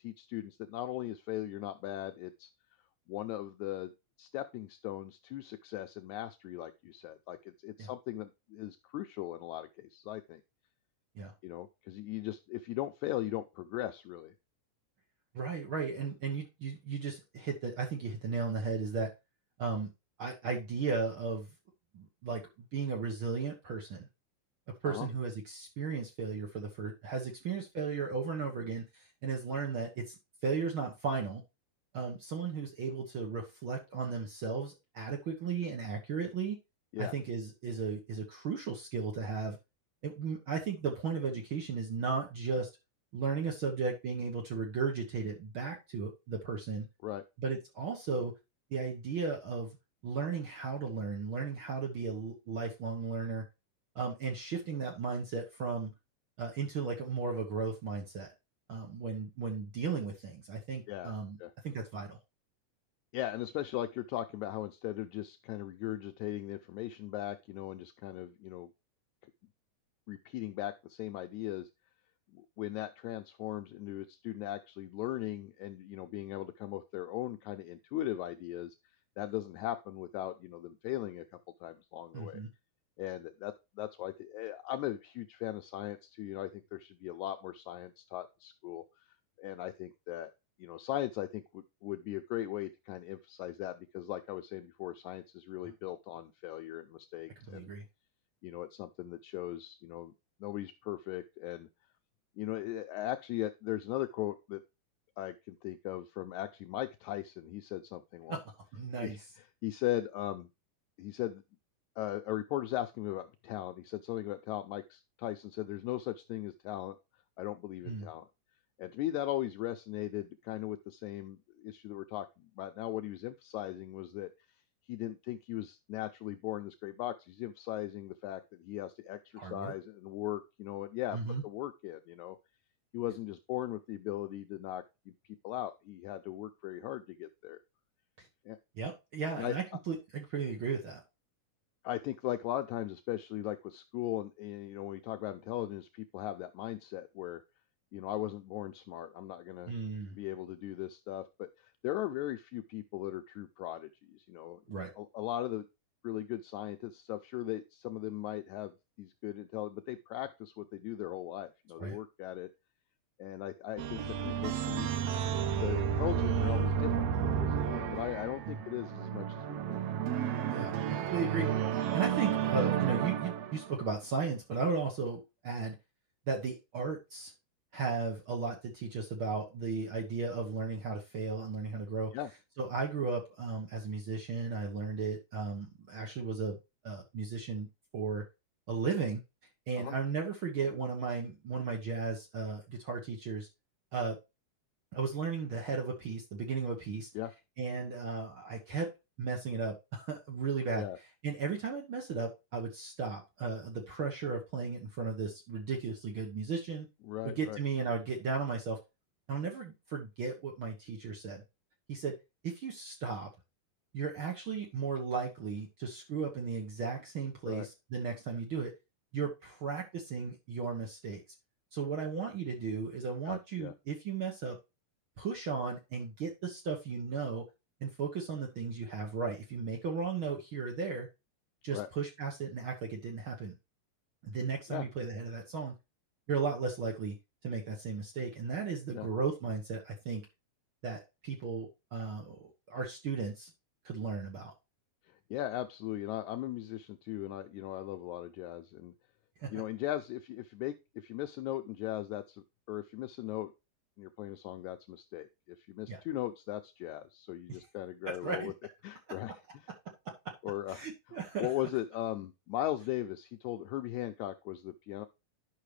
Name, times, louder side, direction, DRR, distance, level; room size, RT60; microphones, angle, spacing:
voice 1, 0.0-2.5 3.1-3.9 4.2-10.4 11.4-14.3 24.9-25.1 36.9-37.1 47.0-47.2 60.9-61.1 61.4-61.5 63.1-68.7 70.1-71.7 72.3-78.7 79.2-81.2 81.6-82.4 83.0-88.8 89.4-90.3 90.6-97.7 98.4-100.1 100.4-101.7 102.4-104.6 105.2-108.4 109.0-110.5 111.0-111.4 112.0-117.0 117.4-118.3 118.8-122.3 122.6-124.3 124.9-131.2 131.4-132.4 132.9-135.1 135.4-137.6 138.4-138.6 139.4-139.6 141.8-147.4 147.9-149.7 150.1-154.6 155.0-155.7 156.0-162.5 163.2-164.9 165.5-169.8 182.1-182.3 189.8-190.0 197.1-197.3 200.8-201.0 207.0-207.6 217.5-217.7 223.3-223.7 231.7-231.9 234.7-234.9 238.9-239.1 245.3-248.9 249.5-253.5 254.0-258.5 258.8-259.7 260.4-265.1, left 14 dB, 80° left, 6 dB, 1.7 m, -38 dB
voice 2, 15.3-19.1 19.6-19.9 20.2-21.5 21.9-24.1 24.8-28.8 29.2-30.1 30.4-31.4 31.9-36.6 37.0-39.6 40.0-42.7 43.1-46.9 47.4-48.3 48.7-49.8 50.0-53.4 53.9-55.9 56.4-58.3 58.7-61.4 61.6-62.2 82.1-82.5 97.5-97.8 108.3-108.4 108.7-109.2 117.9-118.1 129.4-129.7 131.1-131.4 138.2-138.3 138.8-141.0 149.7-150.2 154.7-154.9 161.8-162.0 168.4-168.6 170.5-170.7 171.1-171.5 171.9-175.8 176.3-177.3 177.7-182.1 182.6-186.6 186.8-187.7 187.9-188.2 188.7-189.2 189.7-193.5 193.9-194.2 194.9-197.1 197.6-198.9 199.2-200.8 201.2-206.9 207.2-208.8 209.3-211.4 211.9-212.2 212.4-213.3 213.9-218.7 219.1-221.2 221.7-224.6 225.2-227.4 227.8-231.1 231.6-233.5 234.2-235.7 236.3-237.1 237.4-240.2 240.8-243.5 243.8-244.5 249.4-249.5 255.9-256.0 257.5-257.6 258.0-258.5 260.1-260.3 260.7-261.5, right 5 dB, 55° right, 1 dB, 1.5 m, -35 dB
sound 1, 163.8-173.8, right 8 dB, 85° right, 1.4 m, -32 dB
11.0 x 5.7 x 3.2 m, 0.26 s
omnidirectional pair, 3.8 m